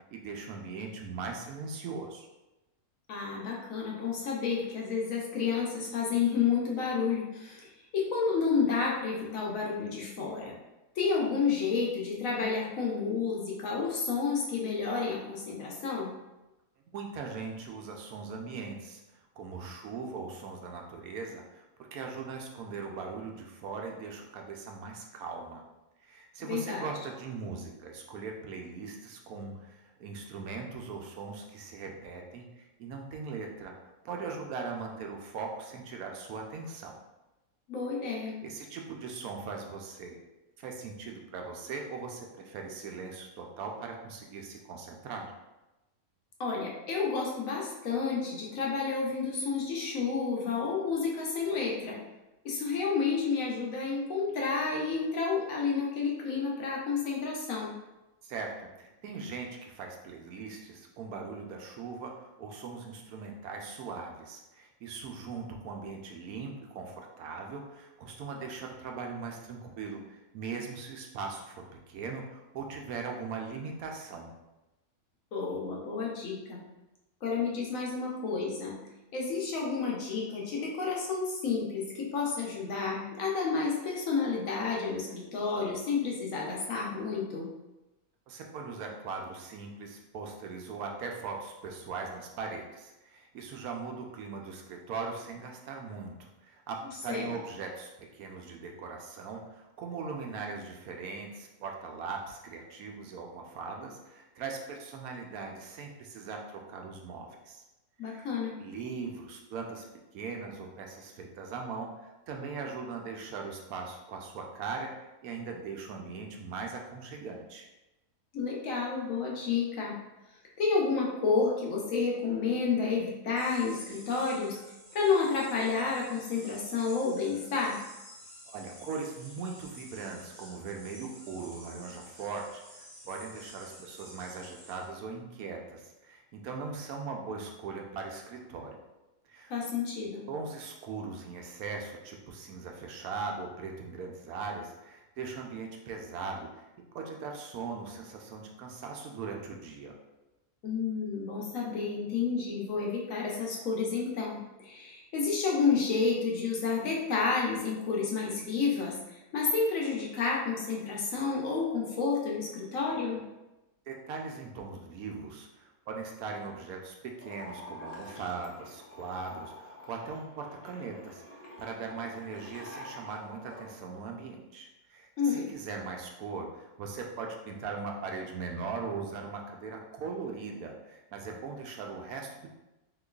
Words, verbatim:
e deixa o ambiente mais silencioso. Ah, bacana, bom saber que às vezes as crianças fazem muito barulho. E quando não dá para evitar o barulho de fora, tem algum jeito de trabalhar com música ou sons que melhorem a concentração? Muita gente usa sons ambientes, como chuva ou sons da natureza, porque ajudam a esconder o barulho de fora e deixa a cabeça mais calma. Se você Verdade. gosta de música, escolher playlists com instrumentos ou sons que se repetem e não tem letra pode ajudar a manter o foco sem tirar sua atenção. Boa ideia. Esse tipo de som faz você faz sentido para você ou você prefere silêncio total para conseguir se concentrar? Olha, eu gosto bastante de trabalhar ouvindo sons de chuva ou música sem letra. Isso realmente me ajuda a encontrar e entrar ali naquele clima para concentração. Certo. Tem gente que faz playlists com barulho da chuva ou sons instrumentais suaves. Isso, junto com um ambiente limpo e confortável, costuma deixar o trabalho mais tranquilo, mesmo se o espaço for pequeno ou tiver alguma limitação. Boa, boa dica. Agora me diz mais uma coisa. Existe alguma dica de decoração simples que possa ajudar a dar mais personalidade ao escritório sem precisar gastar muito? Você pode usar quadros simples, pôsteres ou até fotos pessoais nas paredes. Isso já muda o clima do escritório sem gastar muito. Apostar em Certo. objetos pequenos de decoração, como luminárias diferentes, porta-lápis criativos e almofadas, traz personalidade sem precisar trocar os móveis. Bacana. Livros, plantas pequenas ou peças feitas à mão também ajudam a deixar o espaço com a sua cara e ainda deixam o ambiente mais aconchegante. Legal, boa dica. Tem alguma cor que você recomenda evitar em escritórios para não atrapalhar a concentração ou o bem-estar? Olha, cores muito vibrantes, como vermelho puro ou laranja forte, podem deixar as pessoas mais agitadas ou inquietas, então não são uma boa escolha para escritório. Faz sentido. Tons escuros em excesso, tipo cinza fechado ou preto em grandes áreas, deixam o ambiente pesado e pode dar sono, sensação de cansaço durante o dia. Hum, bom saber, entendi. Vou evitar essas cores então. Existe algum jeito de usar detalhes em cores mais vivas, mas sem prejudicar a concentração ou conforto no escritório? Detalhes em tons vivos podem estar em objetos pequenos, como almofadas, quadros ou até um porta-canetas, para dar mais energia sem chamar muita atenção no ambiente. Se Hum, quiser mais cor, você pode pintar uma parede menor ou usar uma cadeira colorida, mas é bom deixar o resto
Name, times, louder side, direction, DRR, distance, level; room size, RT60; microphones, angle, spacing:
voice 1, 0.0-2.3 16.9-21.6 21.9-25.6 26.0-33.7 34.0-37.0 38.4-40.2 40.6-45.3 58.2-74.3 88.3-107.6 108.0-108.3 108.6-109.9 110.1-117.7 128.5-138.8 139.2-139.5 140.3-146.7 146.9-150.0 163.9-182.5, right 4 dB, 80° right, 2 dB, 1.0 m, -40 dB
voice 2, 3.1-7.7 7.9-10.5 11.0-16.1 26.5-26.9 37.7-38.4 46.4-52.0 52.4-57.7 75.3-76.6 77.2-78.7 79.1-87.5 97.1-97.3 108.0-108.6 118.3-120.0 120.6-124.6 124.9-127.8 139.5-140.2 150.6-163.2 175.2-175.5, left 5 dB, 70° left, -2 dB, 1.1 m, -30 dB
sound 1, 123.4-134.9, equal, 15° right, 1.0 m, -51 dB
sound 2, 167.2-173.7, left 1 dB, 50° left, 0.4 m, -47 dB
3.8 x 3.0 x 2.3 m, 1.0 s
omnidirectional pair, 1.5 m